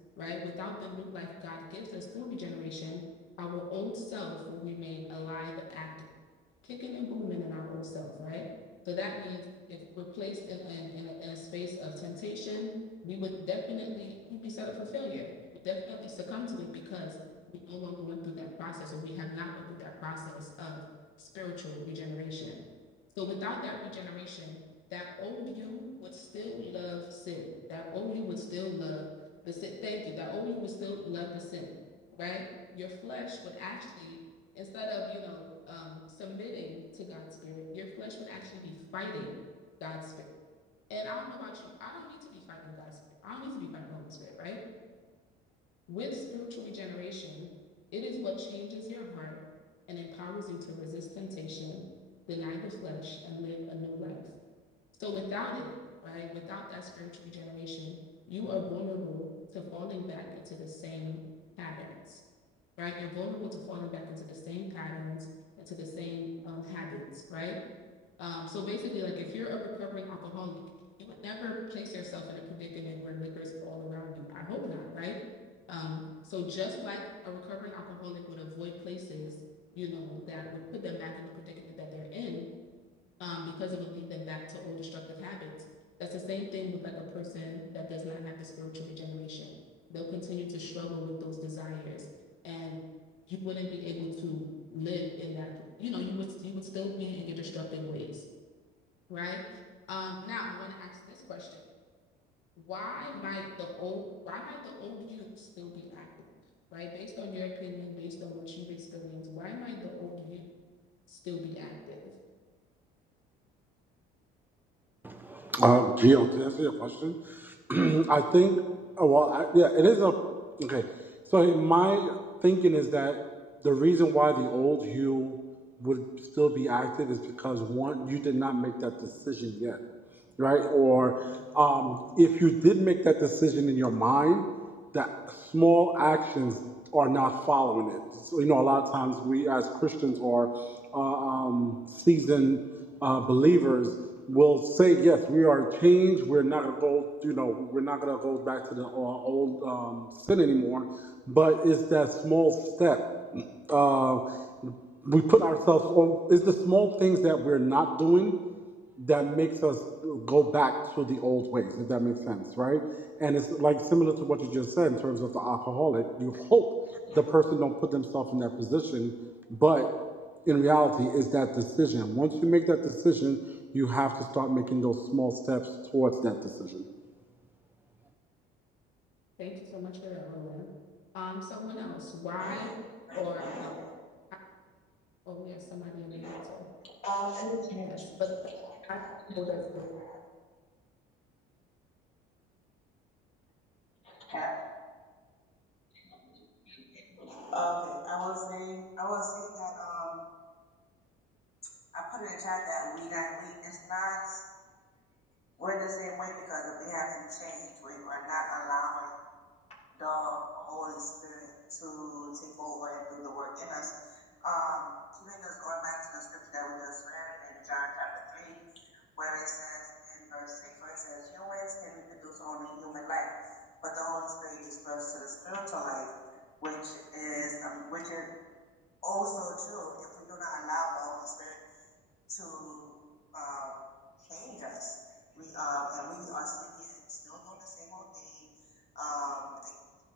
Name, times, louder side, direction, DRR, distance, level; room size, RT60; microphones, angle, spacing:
voice 1, 0.2-3.1 3.4-5.9 6.6-8.5 8.8-12.7 13.0-15.3 15.6-17.2 17.7-20.8 21.2-22.6 23.2-24.6 24.9-29.1 29.4-31.7 32.2-32.5 32.7-34.2 34.5-39.4 39.8-40.1 40.9-44.6 45.9-47.5 47.9-49.4 49.9-51.8 52.3-54.3 55.0-55.7 56.0-58.0 58.3-61.2 61.6-62.2 62.8-65.3 65.6-67.6 68.2-70.6 71.0-75.2 75.7-79.4 79.7-82.5 83.2-85.5 86.0-89.5 89.9-92.1 92.4-92.8 93.3-95.5 95.8-98.2 99.1-99.6 99.9-101.6 102.6-106.1 106.7-110.4 111.1-112.1 179.4-180.7 181.1-182.7 183.1-183.7 185.3-186.7 187.8-188.4 188.9-189.0 189.4-189.8, left 4 dB, 75° left, 0 dB, 2.2 m, -39 dB
voice 2, 115.0-118.6 119.0-120.1 120.6-120.8 121.3-122.2 122.4-123.2 123.6-125.3 125.8-126.0 126.3-129.8 130.4-134.4 134.9-136.6 136.9-142.6 143.0-143.9 144.3-153.0 153.3-154.7 155.0-158.3 159.0-162.8 163.2-166.6 167.2-169.1 169.5-169.9 170.5-173.4 173.7-176.8, right 2 dB, 10° right, 5 dB, 0.6 m, -25 dB
voice 3, 182.4-182.7 183.1-184.0 186.1-186.5 187.0-188.1 189.0-189.2 190.0-190.2 194.0-194.6 197.2-200.2 201.9-204.4 205.6-209.1 210.0-214.9 215.2-218.6 219.2-223.3 223.8-226.1 226.6-228.3 229.0-231.6 232.3-232.9 233.3-233.8 234.2-235.0 235.3-238.5 238.9-239.7, left 1 dB, 35° left, -3 dB, 3.4 m, -38 dB
15.5 x 5.6 x 4.7 m, 1.5 s
cardioid pair, 110°, 20 cm